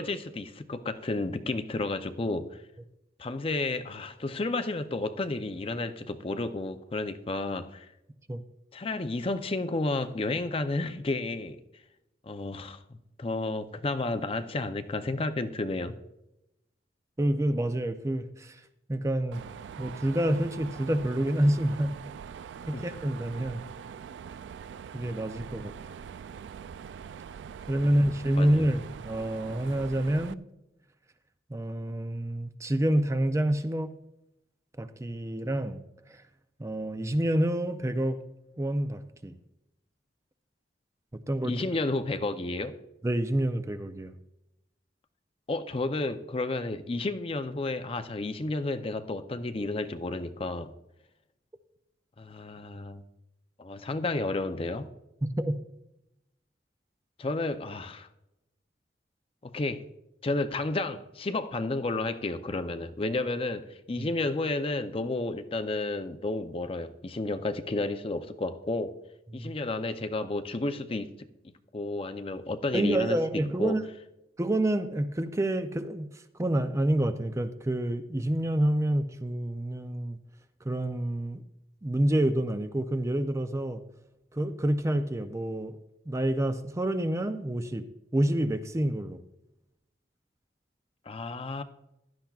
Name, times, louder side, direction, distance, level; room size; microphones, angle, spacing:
voice 1, 0.0-2.6 3.2-7.9 8.7-11.6 12.2-12.8 13.2-16.0 22.7-22.9 27.8-27.9 28.4-28.7 41.4-42.8 45.5-50.7 52.2-53.0 53.6-54.9 57.2-58.1 59.4-59.8 60.2-68.9 69.3-71.1 71.7-73.2 73.6-73.8 91.1-91.6, left 2 dB, 30° left, 0.5 m, -31 dB
voice 2, 17.2-18.6 18.9-19.4 19.8-21.9 22.7-23.6 24.9-25.7 27.7-30.4 31.5-33.9 34.8-35.8 36.1-36.2 36.6-38.2 38.6-39.3 41.1-41.5 43.0-44.1 55.2-55.6 64.0-64.1 69.3-69.5 72.7-73.8 74.4-80.2 80.6-81.4 81.8-83.8 84.3-85.8 86.1-87.9 88.1-89.2, right 1 dB, 15° right, 0.5 m, -28 dB
Mechanisms, 19.3-30.3, right 7 dB, 80° right, 0.3 m, -43 dB
16.0 x 12.0 x 2.4 m
head